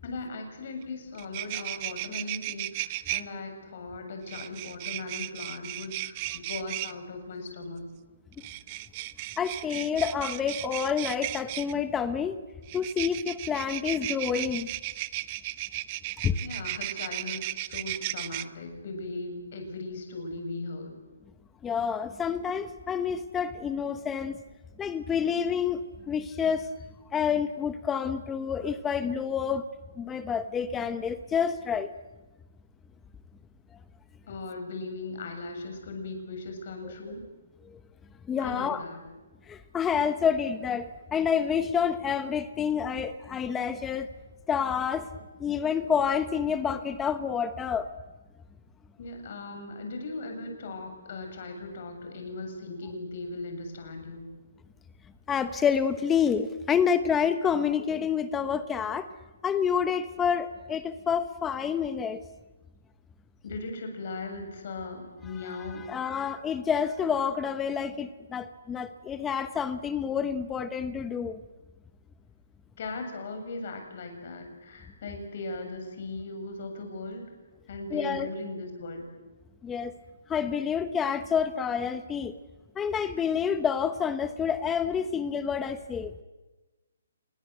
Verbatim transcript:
and I accidentally swallowed a watermelon seed, and I thought a giant watermelon plant would burst out of my stomach. I stayed awake all night touching my tummy to see if the plant is growing. Yeah, a child so dramatic, we believe every story we heard. Yeah, sometimes I miss that innocence, like believing wishes and would come true if I blow out my birthday candles just right. Or believing eyelashes could make wishes come true. I Yeah, did that. I also did that, and I wished on everything: I eyelashes, stars, even coins in a bucket of water. Yeah. Um. Did you ever talk, uh, try to talk to animals thinking they will understand you? Absolutely. And I tried communicating with our cat. I muted for it for five minutes. Did it reply with a meow? Uh, it just walked away like it not, not, it had something more important to do. Cats always act like that, like they are the C E Os of the world and they are Yes, ruling this world. yes. I believed cats are royalty, and I believed dogs understood every single word I say.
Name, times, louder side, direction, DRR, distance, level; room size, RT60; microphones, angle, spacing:
voice 1, 0.0-7.9 16.4-21.0 34.3-37.2 38.4-39.0 49.0-54.3 63.4-65.8 72.8-77.3 77.7-79.1, left 2 dB, 55° left, 5 dB, 7.3 m, -38 dB
sound 1, 0.8-0.9 1.1-3.2 4.3-6.9 8.3-11.7 12.7-18.4, right 18 dB, 35° right, 0.9 m, -35 dB
voice 2, 9.4-12.3 12.7-14.7 16.2-16.4 21.6-24.4 24.8-25.8 26.1-26.7 27.1-29.7 30.0-31.9 36.8-36.9 38.3-38.8 39.5-44.1 44.5-45.1 45.4-47.9 55.3-59.1 59.4-62.2 65.9-71.4 77.9-78.3 79.6-79.9 80.3-82.3 82.8-86.1, left 7 dB, 10° left, 12 dB, 1.0 m, -28 dB
27.5 x 23.0 x 8.0 m, 1.2 s
hypercardioid pair, 150°, 0 cm